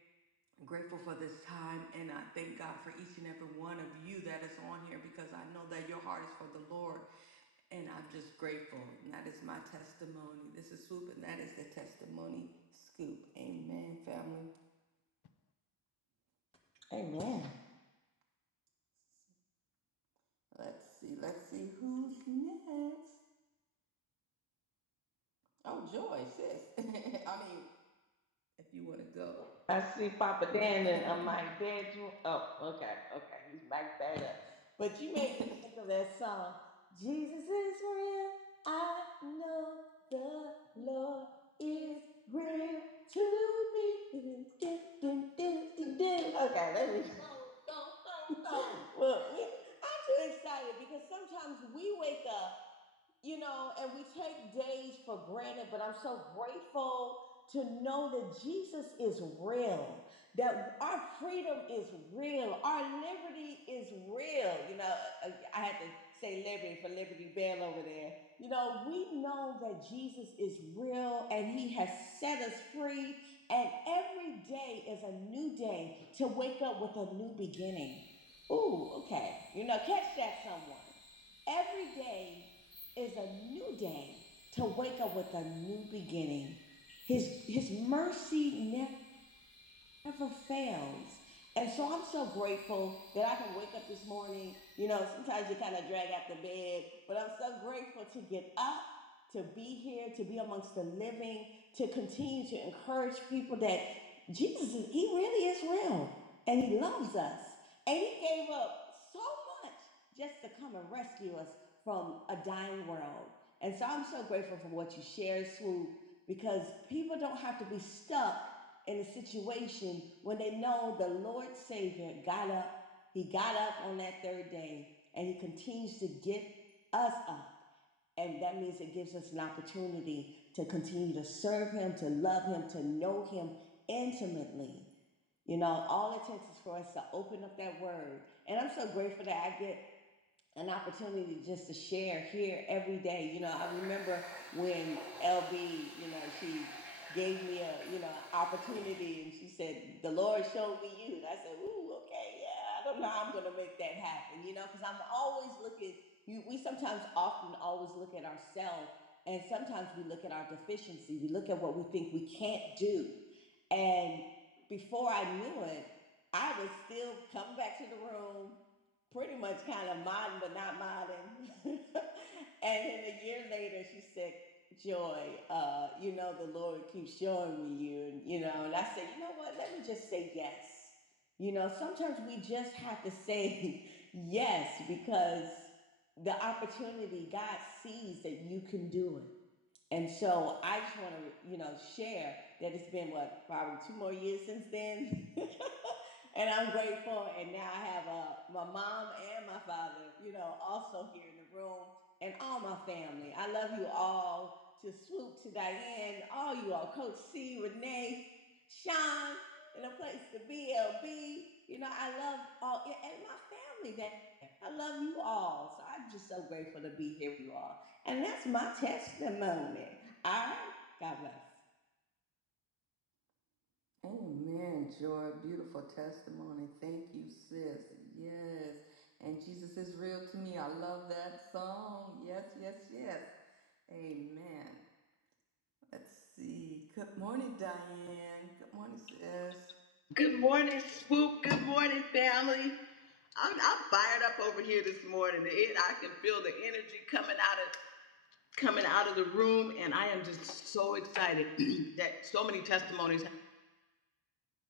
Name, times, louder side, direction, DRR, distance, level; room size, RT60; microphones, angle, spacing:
voice 1, 0.6-7.4 7.7-12.5 12.7-14.5 20.6-23.2 25.6-27.7 28.7-29.4 30.9-31.3 35.2-35.5 224.0-233.2 233.5-234.8 235.9-239.7, right 6 dB, 50° right, 1 dB, 0.7 m, -45 dB
voice 2, 16.9-17.5 29.4-34.3 34.8-35.3 35.9-36.5 36.9-38.3 38.6-39.8 40.1-41.3 41.6-42.0 42.3-52.5 53.2-57.1 57.5-68.1 68.4-78.0 78.5-80.8 81.5-82.4 83.0-84.1 84.5-86.6 87.1-88.9 90.0-98.8 99.3-101.5 101.7-104.0 104.3-106.1 106.5-109.9 110.2-111.5 111.9-113.3 113.6-115.9 116.3-118.3 118.9-122.7 123.1-124.8 125.1-126.4 126.9-127.5 128.2-133.5 133.9-134.8 135.5-138.2 138.5-139.8 140.6-144.2 144.5-146.7 147.1-155.9 156.3-158.9 159.3-164.2 164.7-165.8 166.3-168.5 169.1-174.3 174.8-180.6 181.4-185.6 186.2-189.3 189.9-192.3 192.6-201.9 202.2-204.5 204.8-208.2 208.7-211.4 211.7-214.1 214.6-220.7 221.0-221.4, left 1 dB, 15° left, 1 dB, 0.5 m, -39 dB
sound 1, 77.5-95.0, left 1 dB, 30° left, 1.6 m, -59 dB
Water tap faucet, 143.4-149.2, right 1 dB, 5° right, 1.1 m, -50 dB
voice 3, 240.2-242.8 243.4-247.7 248.5-253.3, left 8 dB, 60° left, 11 dB, 0.6 m, -32 dB
10.0 x 5.0 x 5.5 m, 1.1 s
cardioid pair, 115°, 46 cm